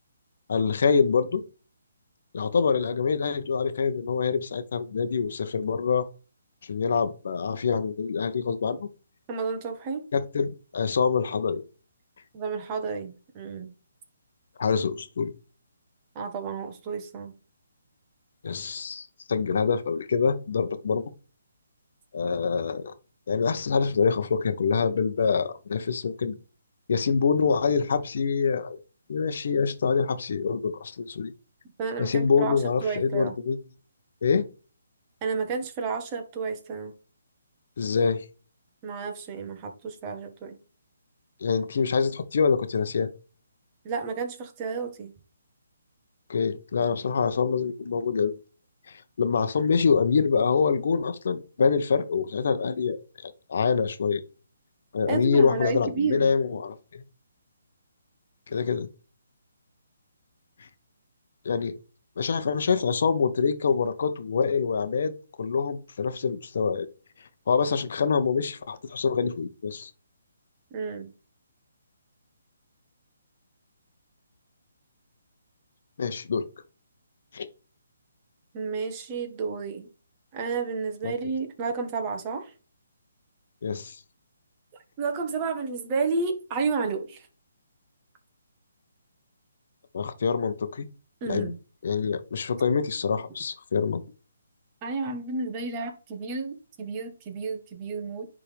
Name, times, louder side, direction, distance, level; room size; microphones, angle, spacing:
voice 1, 0.5-1.4 2.3-6.1 6.6-8.9 10.1-11.6 14.6-15.3 18.4-21.1 22.1-22.9 23.3-26.3 26.9-28.8 29.1-31.3 32.0-33.6 34.2-34.5 37.8-38.2 41.4-43.1 46.3-48.3 48.9-54.2 54.9-57.0 58.5-58.9 61.4-61.8 62.2-65.1 65.4-66.9 67.5-69.9 76.0-76.5 77.3-77.5 81.0-81.1 83.6-84.0 89.9-90.9 91.3-91.5 91.8-94.0, left 5 dB, 60° left, 1.1 m, -25 dB
voice 2, 9.3-10.0 12.3-13.7 16.1-17.3 31.8-33.3 35.2-36.9 38.8-40.6 43.8-45.1 55.1-56.3 70.7-71.1 78.5-79.9 80.3-82.5 85.0-87.3 91.2-91.6 94.8-98.3, right 4 dB, 30° right, 1.5 m, -31 dB
10.5 x 3.8 x 3.5 m
hypercardioid pair, 150°, 0 cm